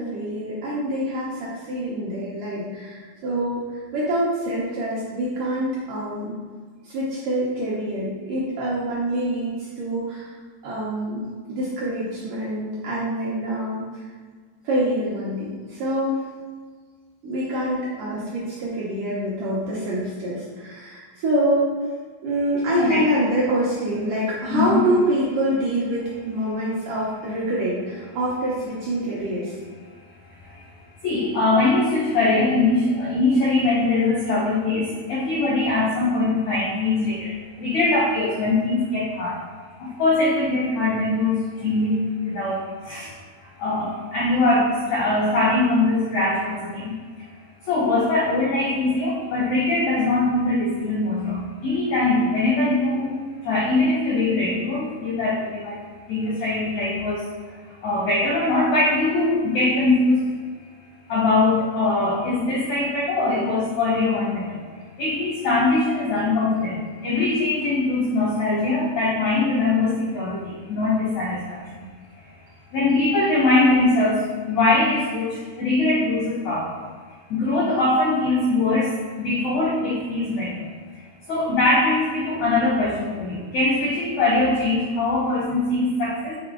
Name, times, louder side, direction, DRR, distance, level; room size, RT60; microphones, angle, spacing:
voice 1, 0.0-6.4 6.8-10.4 10.6-14.1 14.6-16.2 17.2-21.7 22.2-29.5, right 1 dB, 75° right, -7 dB, 2.0 m, -26 dB
voice 2, 24.5-24.8 30.4-30.6 31.0-39.4 39.8-43.1 43.6-47.3 47.6-53.1 53.4-55.8 56.1-60.3 61.1-64.6 65.0-71.8 72.7-76.8 77.3-80.6 81.3-86.3, left 2 dB, 80° left, -6 dB, 1.6 m, -22 dB
7.0 x 3.7 x 3.7 m, 1.5 s
omnidirectional pair, 4.9 m